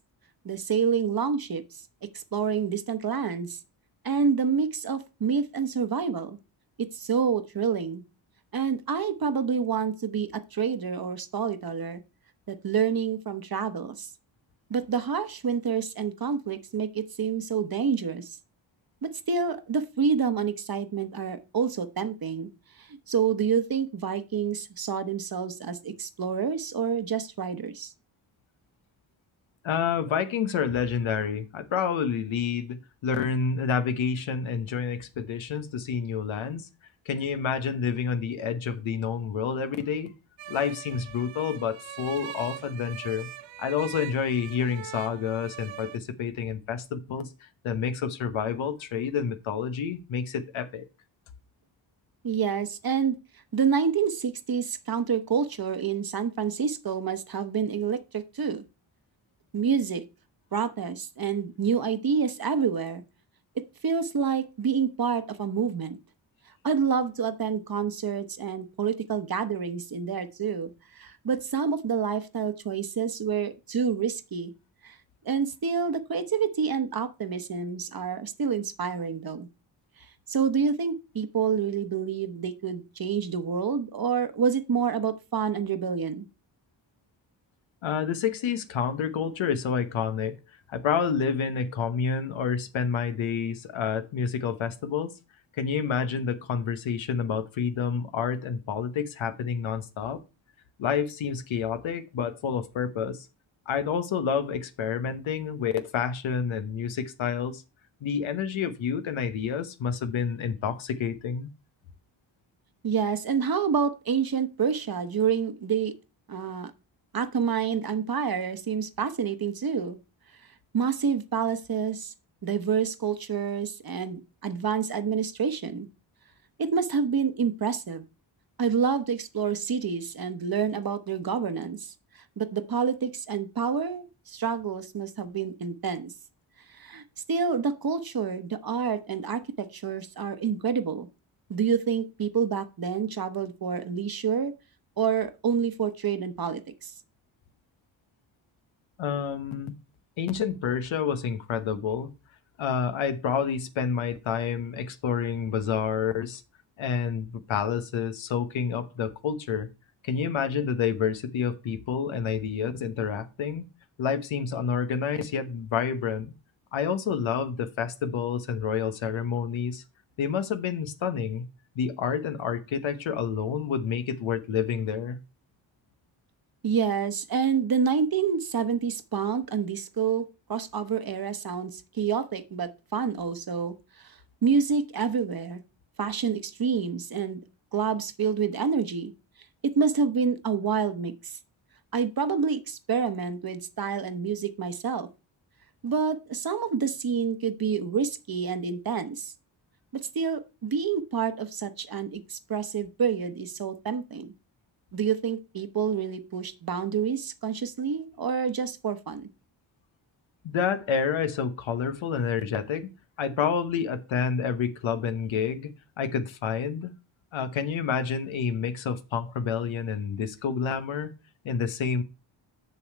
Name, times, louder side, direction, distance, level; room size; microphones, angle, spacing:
voice 1, 0.4-1.6 2.1-3.6 4.0-6.4 6.8-8.0 8.5-12.0 12.5-14.1 14.7-18.4 19.0-22.5 23.1-27.9 52.2-53.2 53.5-58.6 59.5-60.0 60.5-63.0 63.6-66.0 66.6-70.7 71.0-74.5 74.8-75.0 75.2-79.5 80.3-86.3 112.8-115.9 116.3-116.7 117.1-120.0 120.7-122.1 122.4-125.9 126.6-128.1 128.6-131.9 132.4-136.1 136.8-141.1 141.5-144.5 145.0-146.9 176.6-184.1 184.4-185.6 186.0-187.4 187.7-189.1 189.6-191.3 191.9-195.1 195.8-199.3 199.9-204.3 204.9-209.3, right 6 dB, 50° right, 1.1 m, -28 dB
voice 2, 29.6-36.7 37.1-40.1 40.5-43.3 43.6-50.9 87.8-90.4 90.7-95.1 95.6-100.2 100.8-103.3 103.7-107.6 108.0-111.5 149.0-149.7 150.2-152.1 152.6-156.4 156.8-159.7 160.0-163.6 164.0-166.3 166.7-169.8 170.2-171.4 171.7-175.2 210.4-212.9 213.2-215.7 216.0-216.9 217.3-221.1 221.4-222.0, left 7 dB, 90° left, 1.0 m, -29 dB
sound 1, 40.4-46.0, right 11 dB, 75° right, 0.6 m, -42 dB
6.8 x 6.6 x 4.5 m
cardioid pair, 65°, 46 cm